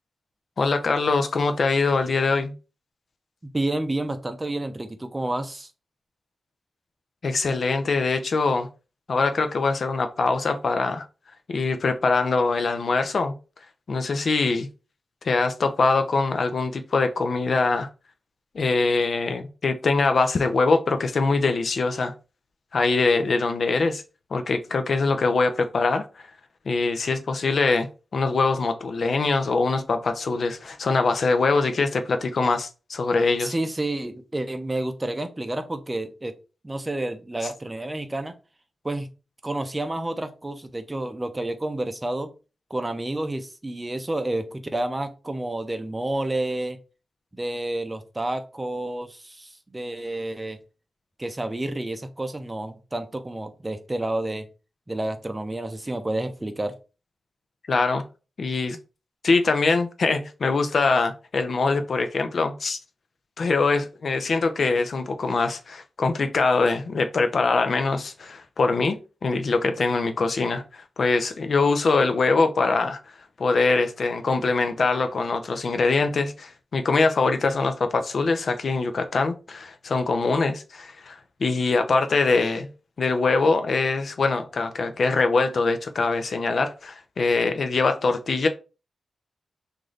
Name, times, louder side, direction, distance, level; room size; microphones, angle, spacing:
voice 1, 0.6-2.5 7.2-8.7 9.1-11.0 11.5-13.4 13.9-14.7 15.2-17.9 18.5-22.1 22.7-24.0 24.3-26.0 26.7-33.5 57.7-58.0 58.4-58.8 59.2-62.8 63.4-69.0 69.2-73.0 73.4-82.7 83.0-88.5, left 3 dB, 60° left, 0.5 m, -23 dB
voice 2, 3.4-5.7 33.4-36.3 36.6-38.4 38.8-39.1 39.4-42.3 42.7-46.8 47.3-50.6 51.2-54.5 54.9-56.7, right 1 dB, 20° right, 0.6 m, -30 dB
3.1 x 2.6 x 3.8 m
cardioid pair, 80°, 0 cm